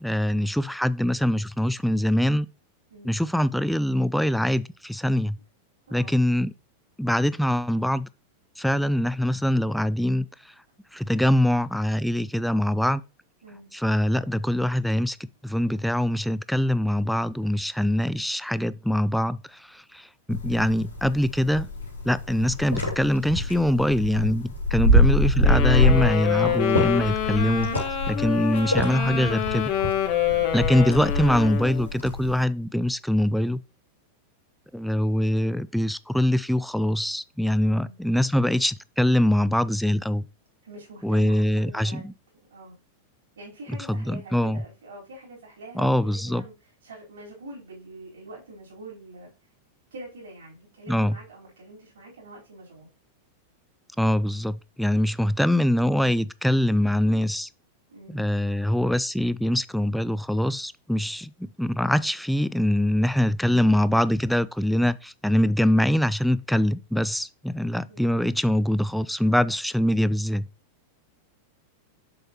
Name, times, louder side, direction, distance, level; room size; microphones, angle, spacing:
voice 1, 0.0-2.5 3.0-5.4 5.9-6.5 7.0-8.1 8.6-10.3 10.9-13.0 13.7-15.2 15.4-21.7 22.1-29.7 30.5-33.6 34.7-40.2 41.0-42.1 43.9-44.6 45.7-46.4 50.9-51.2 54.0-57.5 58.1-70.5, left 1 dB, ahead, 0.4 m, -23 dB
voice 2, 5.9-6.2 13.4-13.7 24.8-25.1 28.2-28.4 30.3-30.6 37.6-38.0 40.6-42.0 42.5-42.8 43.4-46.5 46.8-49.3 49.9-52.9 57.9-58.2 67.9-68.1, right 2 dB, 65° right, 4.0 m, -44 dB
sound 1, 20.3-32.4, left 1 dB, 80° left, 2.8 m, -25 dB
Wind instrument woodwind instrument, 25.4-31.9, left 9 dB, 40° left, 1.7 m, -27 dB
7.8 x 6.4 x 3.0 m
figure-of-eight pair, 90°, 0 cm